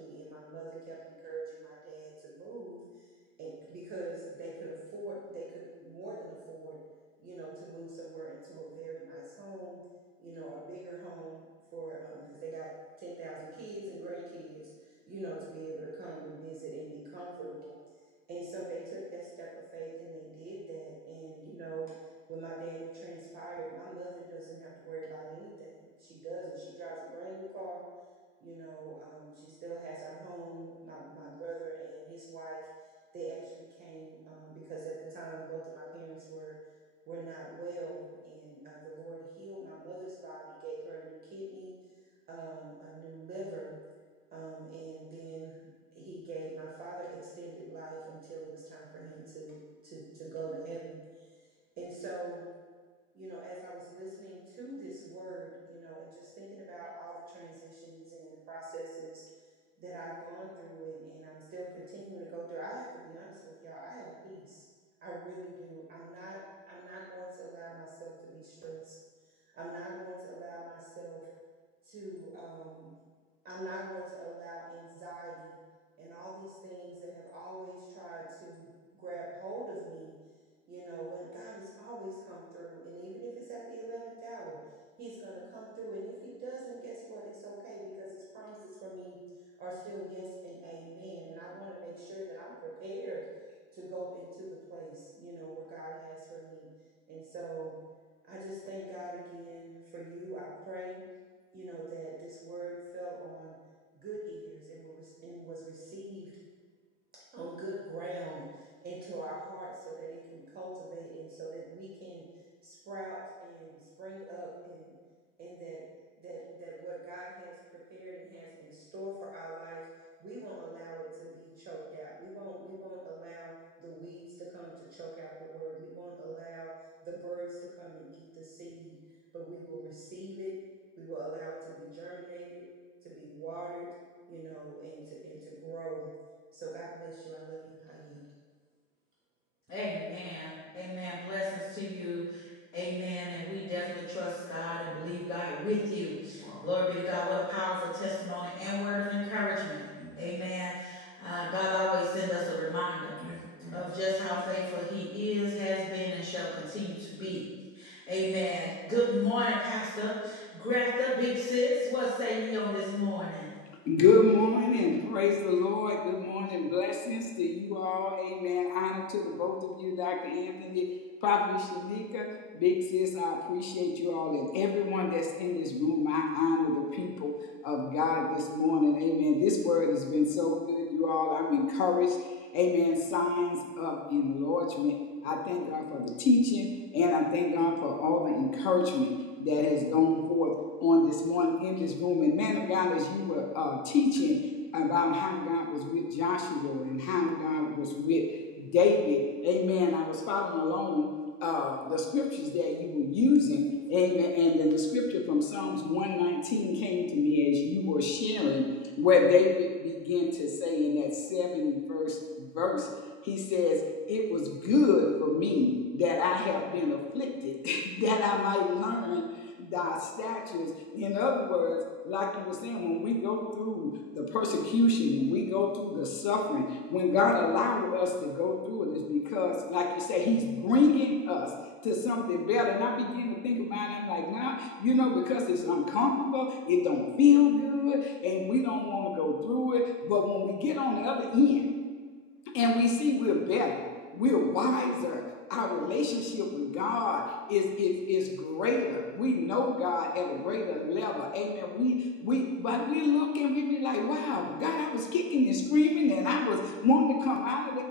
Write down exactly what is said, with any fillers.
and my mother kept encouraging my dad to move, and because they could afford, they could more than afford, you know, to move somewhere into a very nice home, you know, a bigger home for, um, because they got ten thousand kids and grandkids, you know, to be able to come and visit and be comfortable. And so they took that step of faith and they did that. And, you know, when my dad transpired, my mother doesn't have to worry about anything. She doesn't. She drives a brand new car. You know, um, she still has her home. My, my brother and his wife, they actually came um, because at the time both of my parents were were not well, and uh, the Lord healed my mother's body, gave her a new kidney, um, a new liver, um, and then he gave my father extended life until it was time for him to, to, to go to heaven. And so, you know, as I was listening to this word, you know, and just thinking about all the transitions and processes that I've gone through and, and I'm still continuing to go through, I have to be honest with y'all, I have peace. I really do. I'm not, I'm not going to allow myself to be stressed. I'm not going to allow myself to, um, I'm not going to allow anxiety and all these things that have always tried to grab hold of me. You know, when God has always come through, and even if it's at the eleventh hour, he's going to come through. And if he doesn't, guess what? It's okay, because his promises for me are still yes and amen. And I want to make sure that I'm prepared to go into the place, you know, where God has for me. And so I just thank God again for you. I pray, you know, that this word fell on good ears and was, and was received on good ground into our hearts, so that it can cultivate and so that we can sprout and spring up, and and that that that what God has prepared and has in store for our life, we won't allow it to be choked out. We won't we won't allow the weeds to come to choke out the word. We won't allow the birds to come and eat the seed, but we will receive it. We will allow it to be germinated, to be watered, you know, and to and to grow. So God bless you. I love you. I need. Amen. Amen. Blessings to you. Amen. And we definitely trust God and believe God with you. Glory be to God. What a powerful testimony and word of encouragement. Amen. Uh, God always sends us a reminder of just how faithful he is, has been, and shall continue to be. Amen. Good morning, Pastor Greta, big sis. What say you on this morning? Good morning, praise the Lord. Good morning, blessings to you all. Amen. Honor to the both of you, Doctor Anthony, Prophet Shanika, big sis. I appreciate you all and everyone that's in this room. I honor the people of God this morning. Amen. This word has been so good, you all. I'm encouraged. Amen. Signs of enlargement. I thank God for the teaching, and I thank God for all the encouragement that has gone forth on this morning in this room. And man of God, as you were uh, teaching about how God was with Joshua and how God was with David, amen, I was following along uh, the scriptures that you were using, amen, and then the scripture from Psalms one nineteen came to me as you were sharing, where David began to say in that seventy-first verse, he says, it was good for me that I have been afflicted, that I might learn thy statutes. In other words, like you were saying, when we go through the persecution, when we go through the suffering, when God allowed us to go through it, is because, like you say, he's bringing us to something better. And I began to think about it, I'm like, nah, you know, because it's uncomfortable, it don't feel good, and we don't want to go through it. But when we get on the other end, and we see we're better, we're wiser, our relationship with God is, is, is greater. We know God at a greater level. Amen. We we but we look and we be like, wow, God, I was kicking and screaming and I was wanting to come out of it.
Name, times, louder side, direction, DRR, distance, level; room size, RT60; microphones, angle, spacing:
voice 1, 0.0-3.1 3.4-6.8 7.2-9.8 10.2-12.7 13.0-17.8 18.3-27.8 28.4-32.7 33.1-36.5 37.1-41.7 42.3-43.8 44.3-45.7 45.9-51.3 51.8-52.4 53.1-59.2 59.8-64.6 65.0-66.4 66.7-69.0 69.3-71.3 71.8-73.0 73.4-75.6 76.0-80.1 80.7-84.6 85.0-89.2 89.6-93.2 93.7-96.7 97.1-97.8 98.3-101.0 101.5-103.6 103.9-106.3 107.1-112.2 112.6-114.9 115.4-115.8 116.2-119.9 120.2-123.5 123.8-126.7 127.0-129.0 129.3-130.6 131.0-132.6 133.0-133.9 134.3-136.1 136.5-138.3, right 2 dB, 25° right, -4 dB, 0.5 m, -44 dB
voice 2, 139.7-157.5 157.7-163.5, left 1 dB, 80° left, -9 dB, 0.9 m, -33 dB
voice 3, 163.9-170.9 171.2-177.3 177.6-182.2 182.5-185.0 185.2-189.1 189.4-194.4 194.7-201.1 201.4-212.9 213.2-213.8 214.1-231.5 231.8-241.7 242.5-243.8 244.1-257.8, left 4 dB, 45° left, 4 dB, 0.4 m, -28 dB
3.1 x 2.4 x 2.7 m, 1.5 s
figure-of-eight pair, 80°, 39 cm